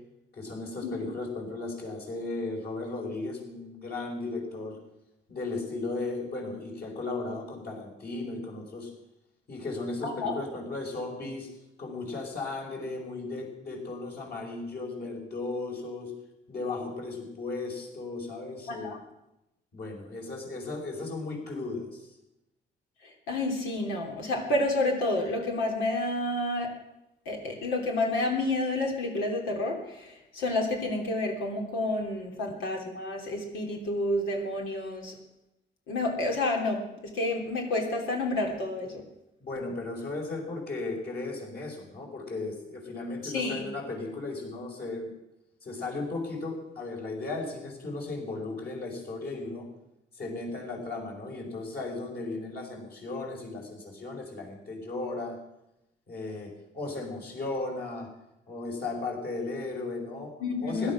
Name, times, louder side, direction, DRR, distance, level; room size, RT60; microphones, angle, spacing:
voice 1, 0.3-4.8 5.3-8.9 9.5-11.5 11.8-16.1 16.5-19.0 19.7-22.1 39.4-45.1 45.6-49.7 50.1-55.4 56.1-58.1 58.5-60.3 60.6-60.9, left 3 dB, 50° left, -1 dB, 5.6 m, -36 dB
voice 2, 10.0-10.4 18.7-19.0 23.0-26.7 27.2-35.1 35.9-39.0 43.2-43.7 60.4-60.9, left 2 dB, 90° left, 1 dB, 3.2 m, -30 dB
16.5 x 12.0 x 6.1 m, 0.90 s
cardioid pair, 90°, 20 cm